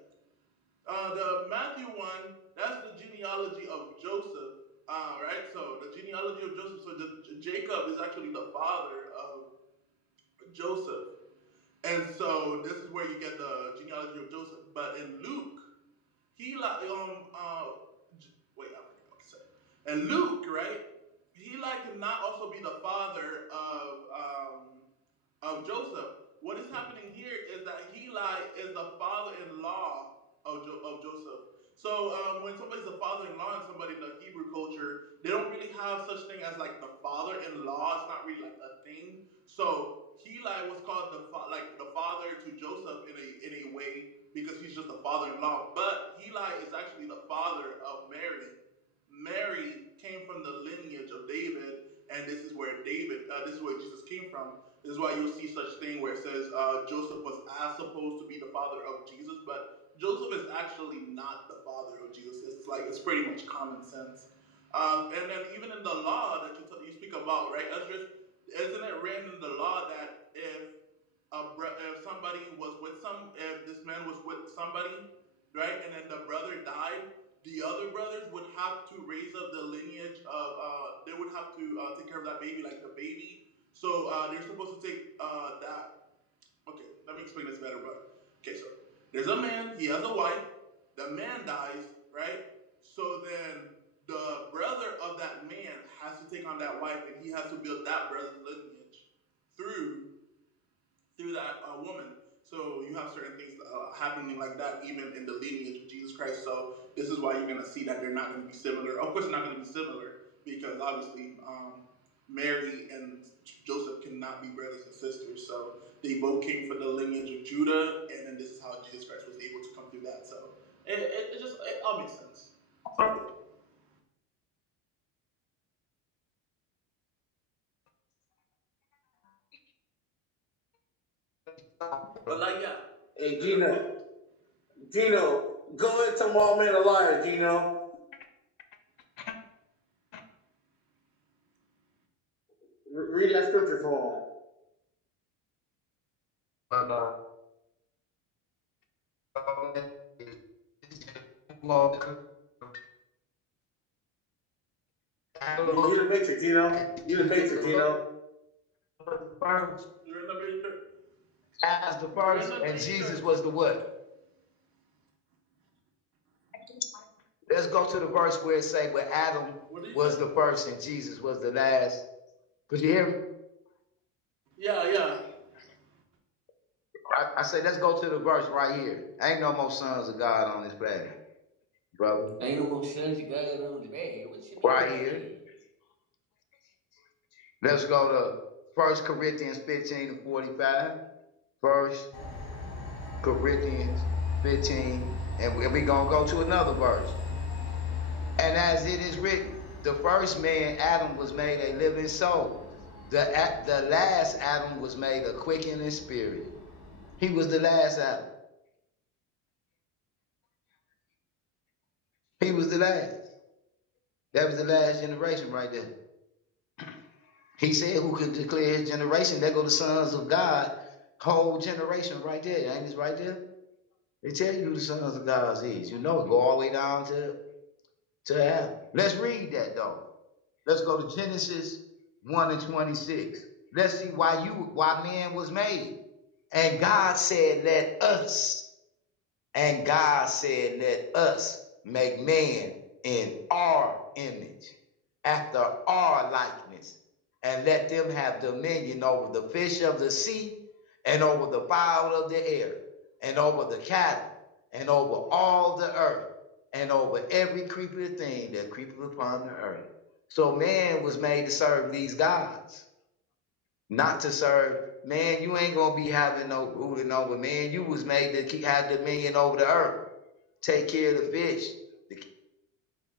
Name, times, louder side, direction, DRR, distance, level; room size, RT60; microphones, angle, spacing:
voice 1, 0.8-4.5 4.9-9.4 10.4-11.0 11.8-15.7 16.4-17.7 18.6-18.8 19.2-19.4 19.8-20.8 21.3-24.8 25.4-26.1 26.4-30.1 30.4-31.4 31.8-34.9 35.2-36.7 37.0-39.2 39.5-39.8 40.2-41.6 41.9-44.0 44.3-48.5 49.1-51.7 52.1-54.5 54.8-59.6 59.9-61.4 61.7-68.0 68.5-70.1 70.3-70.6 71.3-75.0 75.5-77.0 77.4-83.3 83.7-85.9 86.8-88.0 88.4-88.7 89.1-90.4 91.0-91.8 92.1-92.4 92.8-93.6 94.1-99.0 99.6-100.0 101.2-102.1 102.5-110.1 110.5-111.8 112.3-122.5 123.0-123.3 132.3-132.8 133.5-133.8 160.1-160.7 162.3-163.2 169.7-170.1 174.6-175.2 175.5-175.7, right 5 dB, 75° right, -1 dB, 1.0 m, -36 dB
voice 2, 131.8-132.4 139.3-139.4 140.1-140.2 146.7-147.1 149.3-149.9 150.2-150.4 151.6-152.2 152.6-152.7 155.3-155.9 156.7-157.9 159.1-159.8 161.6-163.8 166.7-167.0 167.5-169.5 169.9-172.0 172.7-173.2 177.0-181.1 182.0-182.3 184.6-185.2 187.6-188.3 188.8-190.9 191.6-192.1 193.2-194.0 194.4-195.1 195.4-197.1 198.4-202.5 203.1-206.4 207.2-208.2 212.4-213.1 214.3-215.9 216.8-217.0 217.6-220.7 221.2-223.4 224.2-227.3 228.3-230.0 230.7-231.8 232.2-233.4 233.7-235.9 236.5-238.7 239.5-241.6 241.8-242.7 243.0-244.7 245.2-246.9 247.4-250.5 251.0-252.7 253.2-254.2 254.7-256.2 256.7-259.8 260.3-262.8 263.9-264.7 265.0-269.9 270.6-271.7 272.1-272.2, left 6 dB, 60° left, 8 dB, 0.6 m, -27 dB
voice 3, 133.2-133.8 134.8-135.4 135.7-137.7 142.9-144.2 155.6-156.7 157.0-158.0, left 1 dB, 15° left, 2 dB, 0.4 m, -25 dB
voice 4, 182.4-185.3, right 3 dB, 50° right, 3 dB, 0.9 m, -34 dB
Train, 192.1-207.3, left 3 dB, 90° left, 1.2 m, -36 dB
3.7 x 2.1 x 3.5 m, 0.88 s
supercardioid pair, 95°, 38 cm